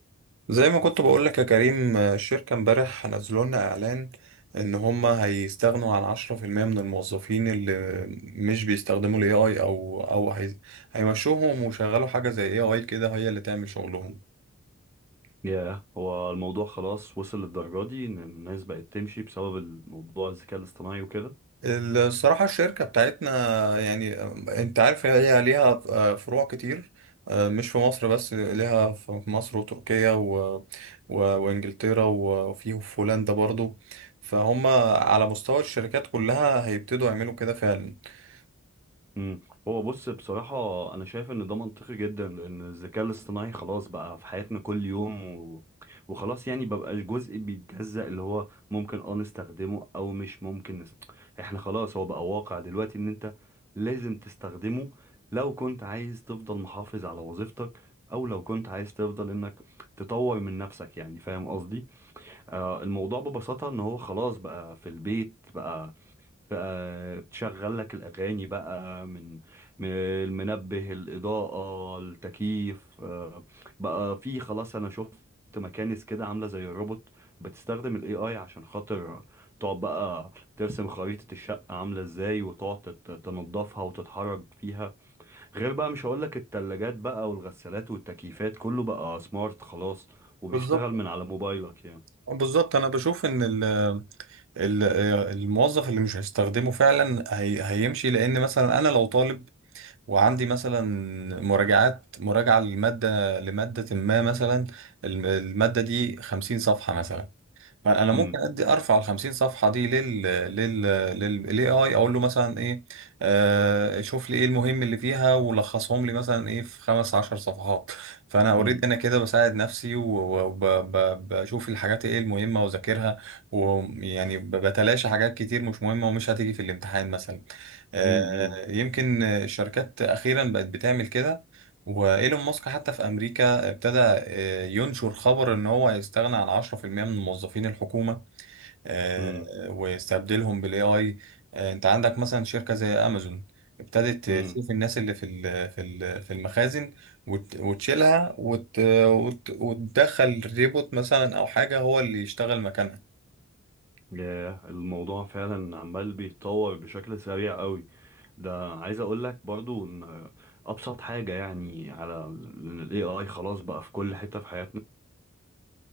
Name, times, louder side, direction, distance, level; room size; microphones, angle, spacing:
voice 1, 0.5-4.1 4.5-14.2 21.6-26.9 27.3-38.1 90.5-90.8 92.3-94.0 94.6-99.4 99.8-107.3 107.8-131.4 131.9-138.2 138.5-141.2 141.5-143.4 143.9-146.9 147.3-153.0, right 5 dB, 65° right, 0.5 m, -25 dB
voice 2, 15.4-21.3 39.2-39.4 39.7-45.6 45.9-53.3 53.7-57.7 58.1-59.5 60.0-65.9 66.5-75.1 75.5-84.9 85.2-92.0 108.1-108.4 118.6-118.8 128.0-128.6 139.2-139.5 144.3-144.6 154.1-164.8, right 2 dB, 10° right, 0.5 m, -33 dB
2.7 x 2.7 x 3.2 m
head